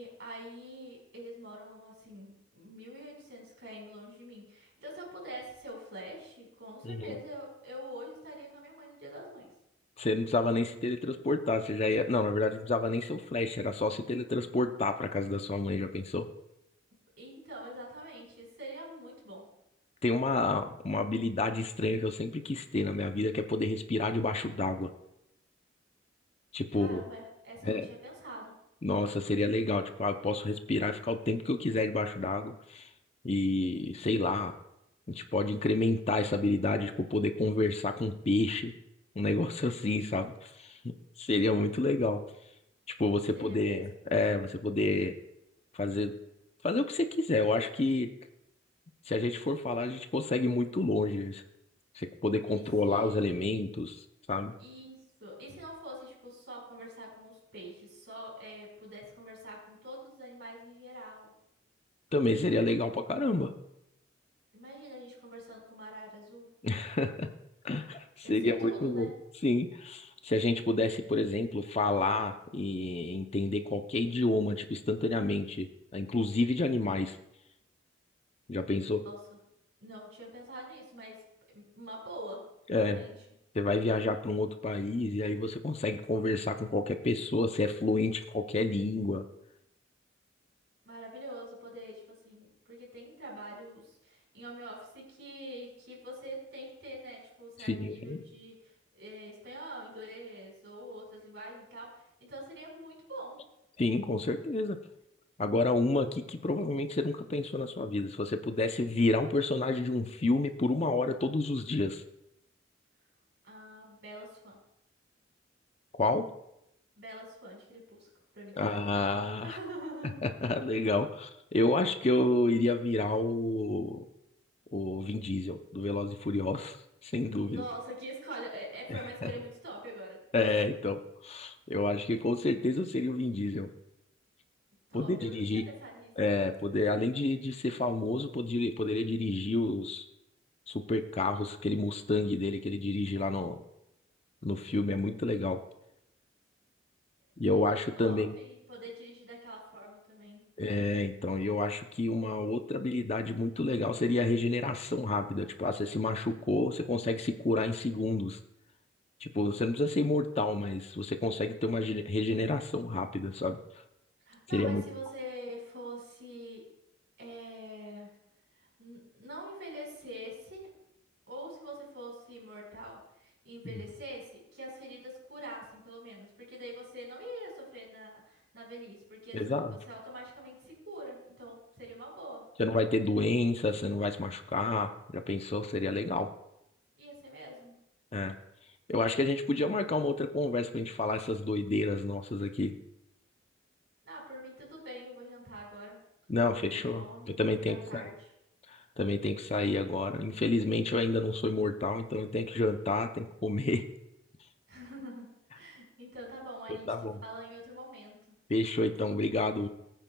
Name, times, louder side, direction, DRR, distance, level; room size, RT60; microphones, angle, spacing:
voice 1, 0.0-9.5 16.9-19.5 26.7-28.6 43.3-43.9 52.5-53.4 54.6-61.3 64.5-66.5 68.2-69.1 79.0-79.2 79.8-81.2 81.5-83.2 90.8-103.4 113.4-114.6 117.0-119.0 119.4-120.3 127.5-130.2 134.9-136.1 147.5-150.4 164.3-166.7 167.2-168.2 168.6-170.7 171.3-182.5 187.0-187.8 194.0-196.0 196.7-197.4 197.7-198.3 204.7-208.4, equal, 65° right, -2 dB, 4.6 m, -45 dB
voice 2, 6.8-7.2 10.0-16.3 20.0-24.9 26.5-27.0 27.6-27.9 28.8-32.9 33.2-34.5 35.1-38.7 39.2-42.2 43.0-45.2 45.7-46.1 46.6-48.1 49.1-51.4 51.9-54.0 54.3-54.5 62.1-63.5 66.6-67.3 67.6-69.1 69.4-75.7 75.9-77.2 78.5-79.0 82.7-83.0 83.5-89.2 97.6-98.2 103.8-104.8 105.4-112.0 115.9-116.2 118.6-119.6 120.2-124.0 124.7-127.6 128.9-129.3 130.3-133.7 134.9-135.6 136.2-140.1 140.7-143.6 144.4-145.6 147.4-148.3 150.6-158.4 159.2-163.6 164.5-164.8 179.3-179.8 182.6-186.3 188.1-188.3 188.9-192.8 196.3-197.1 197.4-198.1 198.7-203.8 206.9-207.2 208.5-209.7, left 2 dB, 35° left, 8 dB, 0.5 m, -30 dB
20.0 x 9.1 x 2.2 m, 0.83 s
head